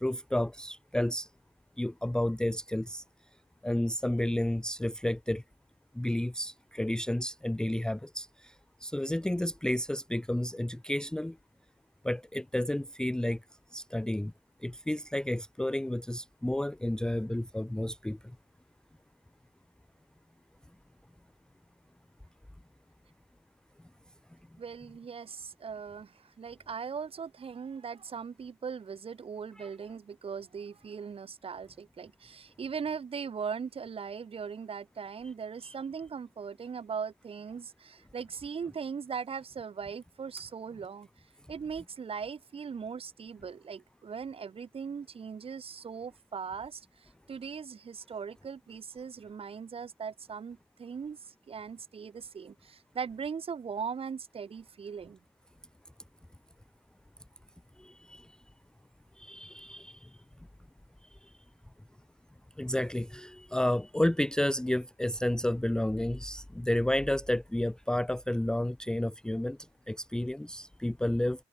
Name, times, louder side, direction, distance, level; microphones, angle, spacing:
voice 1, 0.0-1.3 1.8-3.0 3.6-5.4 5.9-8.5 8.8-11.4 12.0-13.4 13.7-14.3 14.6-18.2 29.6-29.7 35.6-35.7 57.8-58.3 59.2-60.1 62.6-69.6 69.9-71.4, left 1 dB, 5° left, 0.8 m, -31 dB
voice 2, 24.6-41.1 41.5-51.2 51.5-55.2, right 6 dB, 35° right, 2.7 m, -39 dB
cardioid pair, 110°, 17 cm